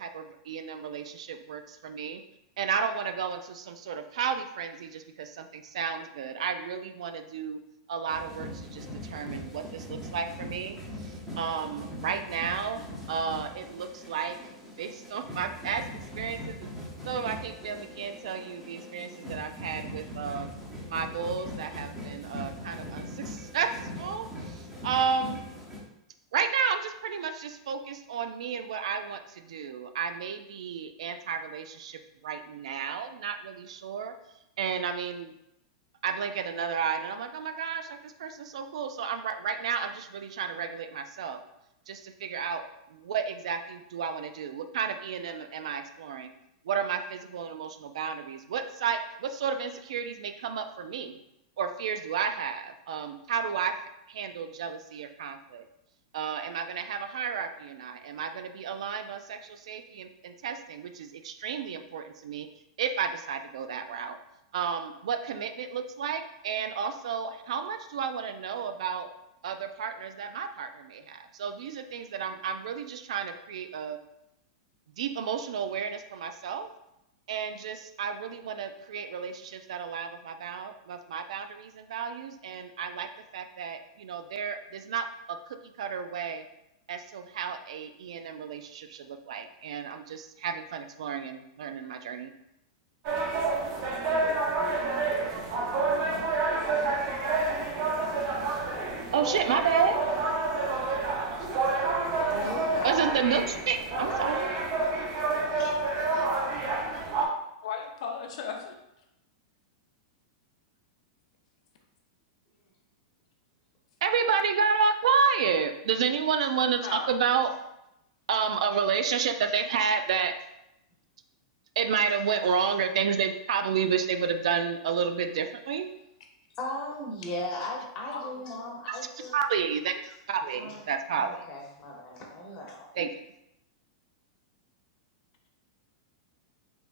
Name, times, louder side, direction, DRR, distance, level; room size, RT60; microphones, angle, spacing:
voice 1, 0.0-2.2 2.6-7.6 7.9-11.1 11.4-14.4 14.8-15.8 16.1-16.7 17.1-20.5 20.9-23.7 23.9-25.4 26.3-32.0 32.2-34.1 34.6-35.3 36.0-41.4 41.9-42.6 42.9-46.3 46.6-51.1 51.6-53.7 54.1-55.6 56.1-62.5 62.8-64.2 64.5-69.1 69.4-74.0 75.0-76.7 77.3-85.4 85.8-86.5 86.9-92.3 99.1-100.0 102.8-104.6 114.0-117.5 118.3-120.3 121.8-125.9 128.9-129.0 129.3-129.9 130.3-131.4 132.9-133.1, right 6 dB, 80° right, 8 dB, 0.3 m, -31 dB
sound 1, 8.1-25.8, left 1 dB, 5° right, 0.8 m, -41 dB
sound 2, 93.0-107.3, right 3 dB, 45° right, 0.7 m, -29 dB
voice 2, 102.0-103.2 105.6-105.7 126.6-129.3 130.5-130.8 131.1-132.9, left 1 dB, 30° left, -2 dB, 1.0 m, -37 dB
voice 3, 107.6-108.8 116.8-117.1 128.1-128.5, left 6 dB, 70° left, 2 dB, 0.6 m, -36 dB
3.5 x 3.0 x 2.5 m, 0.84 s
supercardioid pair, 150°, 3 cm